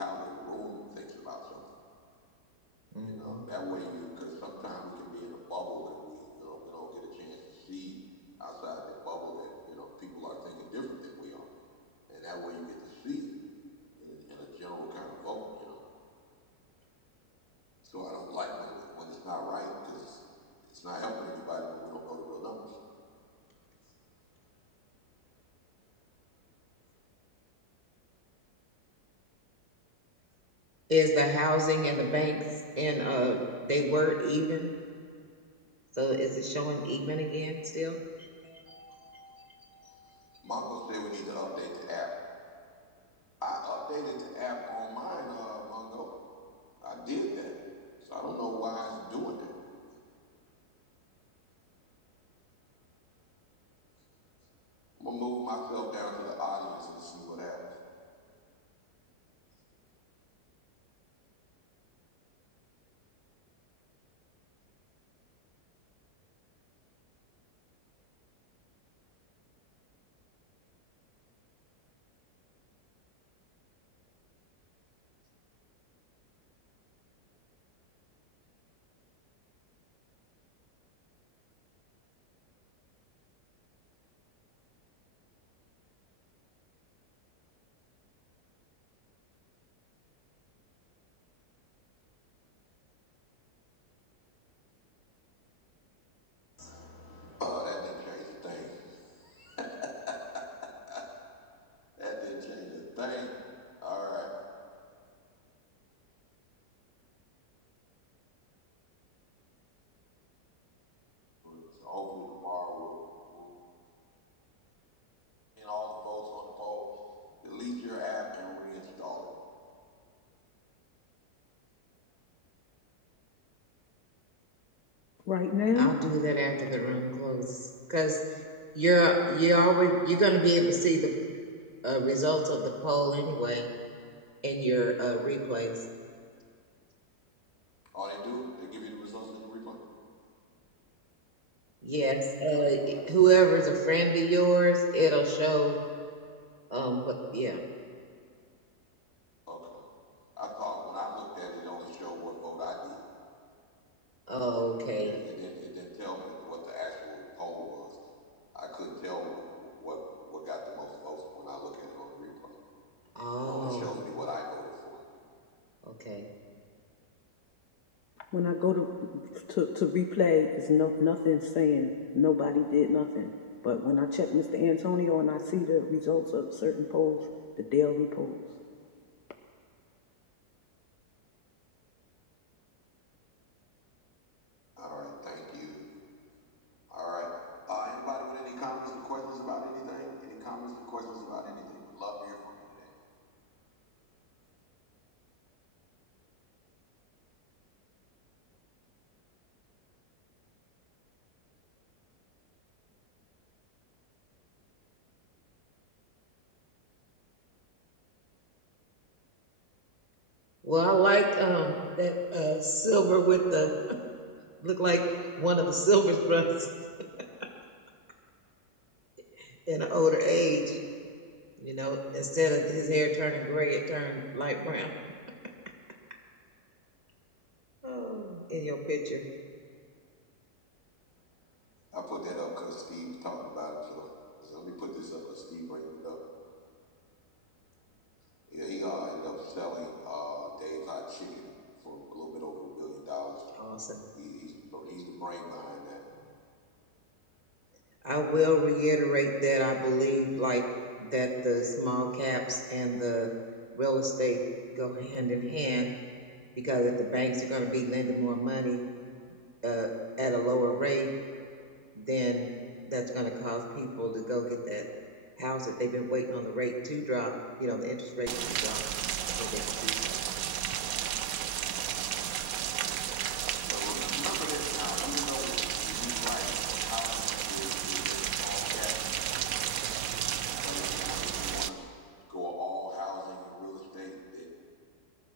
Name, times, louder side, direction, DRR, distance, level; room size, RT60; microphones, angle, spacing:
voice 1, 0.0-1.6 3.0-7.9 8.4-11.5 12.1-13.3 14.0-15.8 17.8-20.2 20.7-22.8 40.4-42.1 43.4-46.1 46.8-47.5 48.0-49.5 55.0-57.6 96.6-101.1 102.0-103.3 103.8-104.3 111.4-113.5 115.6-116.8 117.4-119.3 137.9-139.8 142.5-143.1 149.5-149.8 150.4-153.0 154.5-158.0 158.5-160.0 160.3-162.5 163.4-165.0 184.8-185.8 186.9-187.3 187.7-192.9 231.9-234.1 234.4-236.2 238.5-241.5 241.8-243.5 244.1-246.0 273.7-279.1 280.2-280.3 280.6-281.9 282.3-284.5, left 1 dB, 50° left, -2 dB, 4.1 m, -39 dB
voice 2, 3.0-3.4 30.9-32.4 32.8-34.7 36.0-38.0 38.7-39.2 125.8-127.6 127.9-128.2 128.8-131.1 131.8-133.7 134.4-135.7 141.8-145.8 146.7-147.6 154.3-155.2 163.2-163.9 165.9-166.3 210.6-214.0 214.6-215.0 215.4-216.7 219.4-220.8 221.6-224.9 227.8-229.2 243.6-244.0 248.0-250.6 251.1-253.3 253.7-254.4 254.8-255.9 256.6-258.8 259.6-259.9 260.2-261.1 262.0-262.5 262.9-264.8 265.4-267.3 267.6-268.8 269.3-270.2, right 1 dB, 25° right, 1 dB, 1.7 m, -27 dB
voice 3, 125.3-126.0 168.3-168.9 169.3-173.3 173.6-177.2 177.6-178.4, left 7 dB, 70° left, 6 dB, 1.5 m, -27 dB
Rain, 268.3-281.7, right 10 dB, 65° right, 1.0 m, -33 dB
23.0 x 23.0 x 6.4 m, 2.1 s
omnidirectional pair, 1.8 m